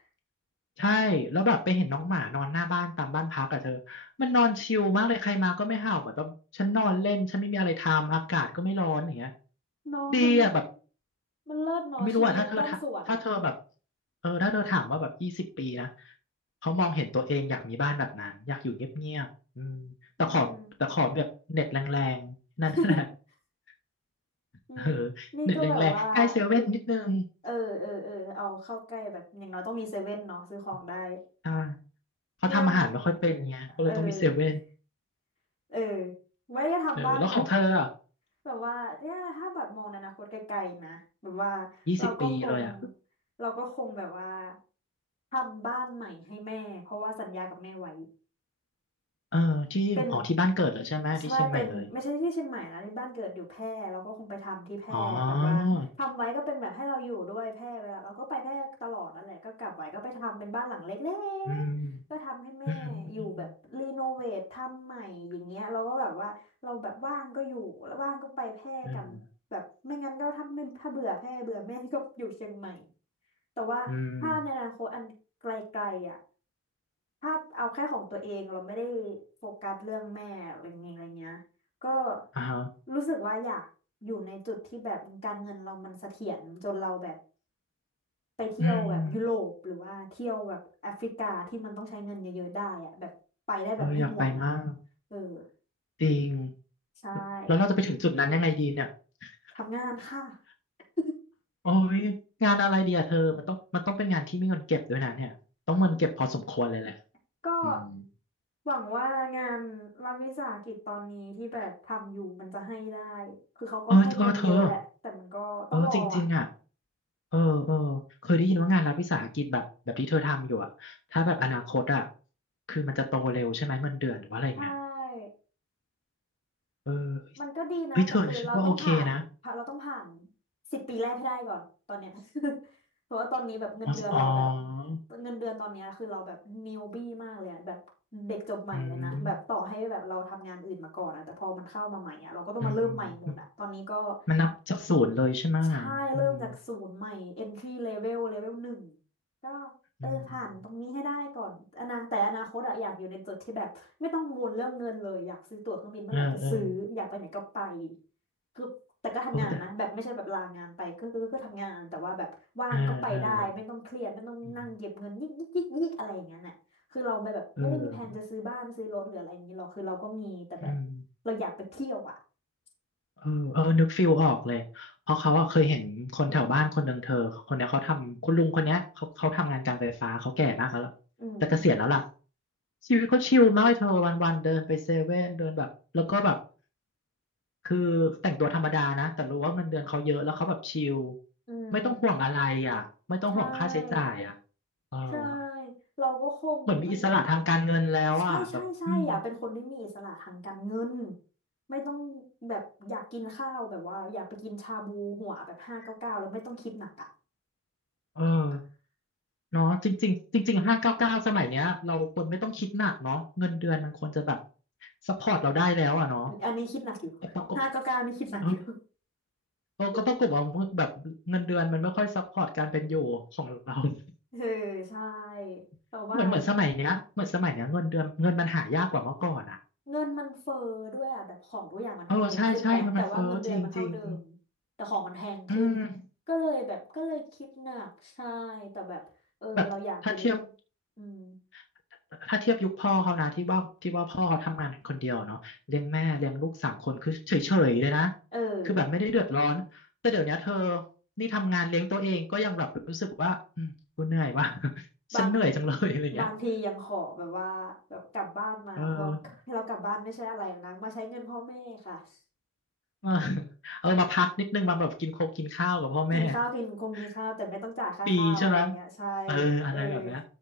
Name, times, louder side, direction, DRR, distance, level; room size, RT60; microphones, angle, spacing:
voice 1, 0.8-9.3 10.1-10.6 12.0-12.8 13.1-13.5 14.2-15.9 16.6-19.3 19.6-19.9 20.2-20.5 20.8-23.0 24.8-27.3 31.4-31.8 32.5-34.6 37.0-37.9 41.9-42.7 49.3-51.8 54.9-55.9 61.5-62.0 62.7-63.4 68.9-69.2 73.9-74.3 82.4-82.7 88.6-89.1 93.8-94.8 96.0-96.5 97.5-98.9 99.2-99.3 101.6-102.1 102.4-105.3 105.7-106.9 107.6-107.8 113.9-114.7 115.7-116.5 117.3-119.6 120.0-122.1 122.7-124.7 126.9-127.2 127.9-129.2 133.9-135.0 138.7-139.3 142.6-142.8 144.3-146.5 150.0-150.3 156.1-156.7 159.3-159.6 162.7-163.4 164.5-164.6 167.6-167.9 170.6-171.0 173.2-180.9 181.5-182.0 182.9-185.7 185.9-186.4 187.6-191.1 191.7-194.3 194.9-195.4 196.7-198.5 198.9-199.2 208.2-208.6 209.5-214.4 215.0-216.3 217.3-217.5 218.4-218.5 219.8-223.9 226.1-229.6 232.1-234.2 235.5-235.9 239.6-239.7 240.0-240.5 241.5-241.6 242.2-248.1 248.6-249.6 250.0-250.8 251.2-253.7 254.0-254.7 255.1-256.3 258.8-259.2 263.0-266.4 268.1-268.8 269.3-270.2, left 2 dB, 80° left, 4 dB, 1.1 m, -27 dB
voice 2, 9.8-10.5 11.5-13.2 20.2-20.7 22.8-23.0 24.7-24.9 25.3-26.3 27.4-31.2 32.4-33.1 33.8-34.3 35.7-36.1 36.5-37.4 38.4-41.7 42.0-42.9 43.4-44.6 45.3-48.0 50.0-50.2 51.2-55.7 56.0-61.6 62.1-66.3 66.6-69.2 69.5-72.8 73.6-73.9 74.2-75.1 75.4-76.2 77.2-81.4 81.8-82.2 82.9-83.7 84.0-87.1 88.4-90.6 90.8-93.1 93.5-94.4 95.1-95.4 97.0-97.5 99.5-100.4 101.0-101.1 105.9-106.0 107.4-107.8 108.6-116.2 124.6-125.3 127.4-129.2 129.4-130.2 130.7-131.6 131.9-132.5 133.1-134.5 135.1-137.8 138.1-144.2 145.7-148.9 149.4-149.7 150.0-157.9 158.6-158.7 159.0-162.3 162.5-166.5 166.9-170.7 171.2-172.1 181.2-181.6 191.5-192.1 193.3-194.0 195.1-195.7 196.0-197.0 198.2-201.1 201.7-207.1 216.3-217.1 217.5-218.6 219.9-220.0 224.3-225.6 225.9-226.4 229.9-234.3 234.8-235.9 236.3-237.2 237.6-239.0 239.4-240.3 241.0-241.4 248.3-248.8 255.1-255.5 256.1-262.0 266.1-270.2, equal, 35° left, -3 dB, 4.1 m, -34 dB
13.5 x 4.6 x 3.9 m, 0.34 s
head